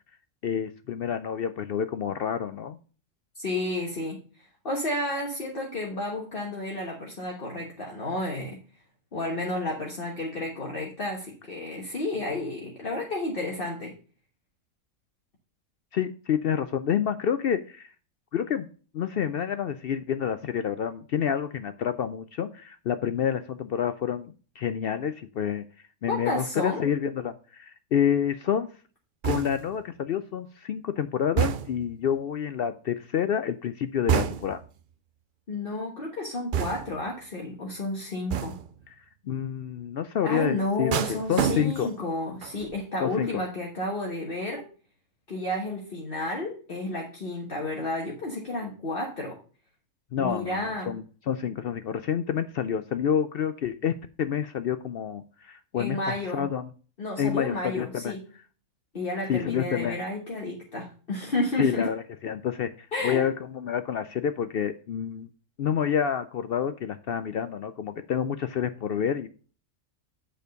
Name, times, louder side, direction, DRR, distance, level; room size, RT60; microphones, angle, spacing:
voice 1, 0.4-2.8 15.9-17.9 18.3-18.7 18.9-25.6 26.0-28.7 29.2-34.6 39.3-41.9 43.0-43.4 50.1-56.7 57.2-58.1 59.3-60.0 61.6-65.3 65.6-69.3, left 8 dB, 65° left, 11 dB, 0.6 m, -28 dB
voice 2, 3.3-4.2 4.6-8.6 9.1-13.9 26.1-26.9 35.5-38.6 40.2-44.6 45.3-49.4 50.2-50.9 55.7-56.5 57.0-58.2 58.9-61.9 62.9-63.2, left 2 dB, 45° left, -1 dB, 1.5 m, -31 dB
sound 1, 29.2-29.8 31.4-31.9 34.1-34.7 36.5-37.1 38.3-38.8 40.9-42.0 42.4-42.8, right 8 dB, 60° right, 0.5 m, -28 dB
8.1 x 4.4 x 5.2 m, 0.38 s
omnidirectional pair, 1.4 m